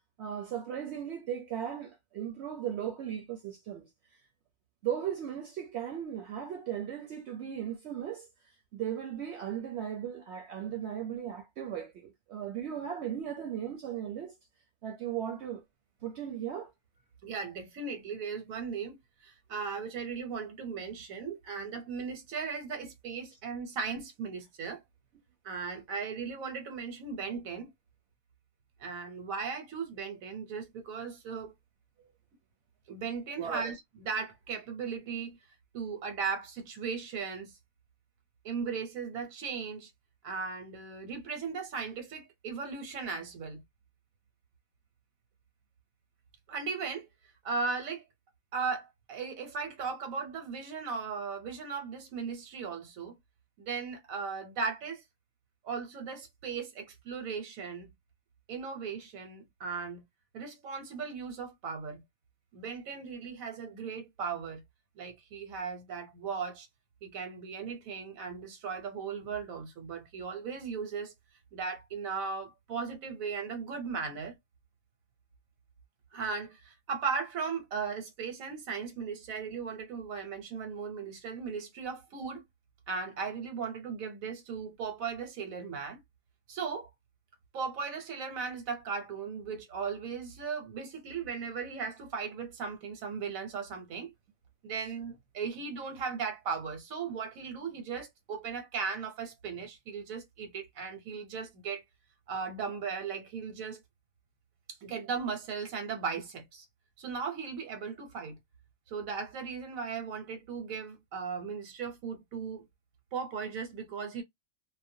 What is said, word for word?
Uh, surprisingly, they can improve the local ecosystems. Though his ministry can have the tendency to be infamous, they will be undeniable, ac- undeniably active, I think. Uh, do you have any other names on your list that you want to put in here? Yeah, definitely. There's one name uh, which I really wanted to mention, and the minister is the Space and Science Minister. And I really wanted to mention Ben ten. And why I choose Ben ten, just because uh, Ben ten Wow. has that capability to adapt situations, embraces the change, and uh, represent the scientific evolution as well. And even uh, like uh, i- if I talk about the vision uh, vision of this ministry also, then uh, that is also the space exploration, innovation, and responsible use of power. Benton really has a great power. Like, he has that watch, he can be anything and destroy the whole world also, but he always uses that in a positive way and a good manner. And apart from uh, space and science ministry, I really wanted to uh, mention one more ministry, the Ministry of Food. And I really wanted to give this to Popeye the Sailor Man. So, Popeye the Sailor Man is the cartoon which always, uh, basically, whenever he has to fight with something, some villains or something, then uh, he don't have that power. So what he'll do, he just open a can of a spinach, he'll just eat it, and he'll just get uh, dumbbell, like he'll just get the muscles and the biceps. So now he'll be able to fight. So that's the reason why I wanted to give uh, Ministry of Food to Popeye, just because he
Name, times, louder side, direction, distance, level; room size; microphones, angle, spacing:
voice 1, 0.2-3.9 4.8-8.3 8.7-14.4 14.8-15.6 16.0-16.7 32.0-32.1 33.4-33.7, right 9 dB, 65° right, 0.8 m, -37 dB
voice 2, 17.2-24.8 25.4-27.7 28.8-31.5 32.9-35.4 35.7-37.6 38.4-39.9 40.2-43.6 46.5-47.1 47.4-48.0 48.5-53.2 53.6-55.0 55.6-57.9 58.5-60.0 60.3-62.0 62.5-64.6 65.0-66.7 67.0-71.1 71.5-74.3 76.1-82.4 82.9-86.0 86.5-86.9 87.5-94.1 94.6-101.8 102.3-103.8 104.7-106.7 107.0-108.4 108.9-112.7 113.1-114.2, right 5 dB, 90° right, 1.2 m, -37 dB
2.5 x 2.1 x 2.6 m
omnidirectional pair, 1.4 m